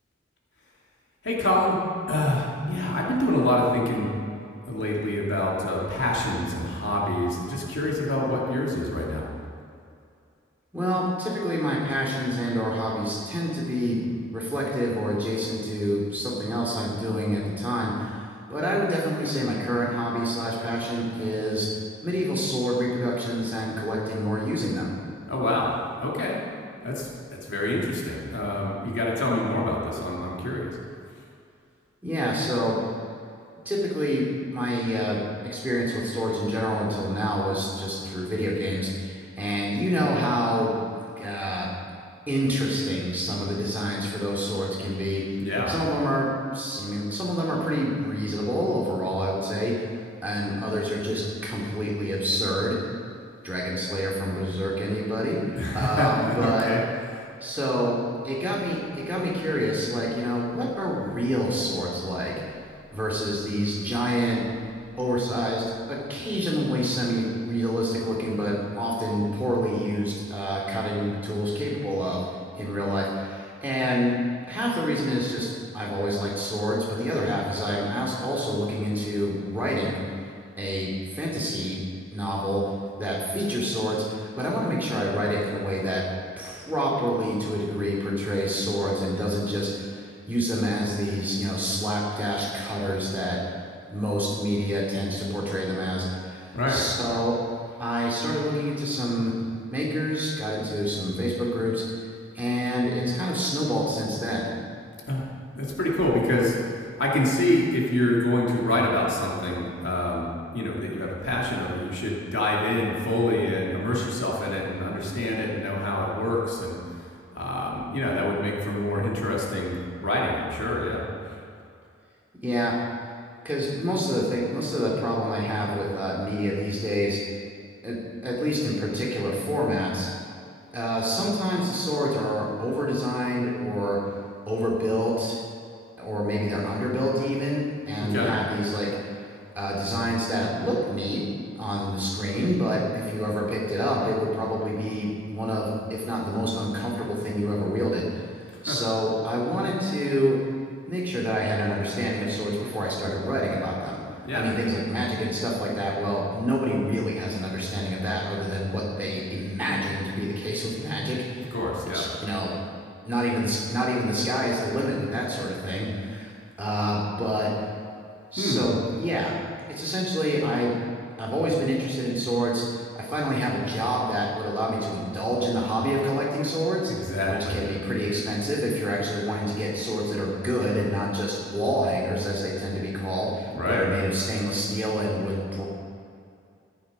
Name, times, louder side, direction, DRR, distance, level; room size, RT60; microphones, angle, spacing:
voice 1, 1.2-1.8 2.1-4.1 4.7-9.2 25.3-26.4 26.8-30.7 45.4-45.7 55.6-56.8 96.5-96.8 105.1-105.2 105.5-106.6 107.0-110.3 110.5-116.8 117.3-121.0 138.0-138.3 148.7-148.8 154.2-154.4 161.5-162.0 168.4-168.6 176.9-177.6 183.5-183.8, left 1 dB, 80° left, -3 dB, 2.7 m, -26 dB
voice 2, 10.7-14.0 14.3-21.7 22.0-24.9 32.0-32.8 33.6-34.3 34.5-41.7 42.3-49.9 50.2-52.8 53.4-56.7 57.4-58.0 58.2-62.3 62.9-64.4 65.0-65.6 65.9-72.2 72.6-74.1 74.5-80.0 80.6-81.8 82.1-82.6 83.0-86.0 86.4-93.4 93.9-97.3 97.8-99.3 99.7-101.8 102.3-104.5 122.4-122.7 123.4-127.3 127.8-130.1 130.7-134.0 134.5-135.4 136.0-139.2 139.5-141.2 141.6-148.2 148.6-150.4 150.9-154.0 154.3-161.5 161.9-162.5 163.0-167.7 168.3-169.4 169.7-170.7 171.2-172.6 172.9-185.6, equal, 10° right, -4 dB, 2.8 m, -27 dB
14.0 x 11.0 x 5.2 m, 2.4 s
head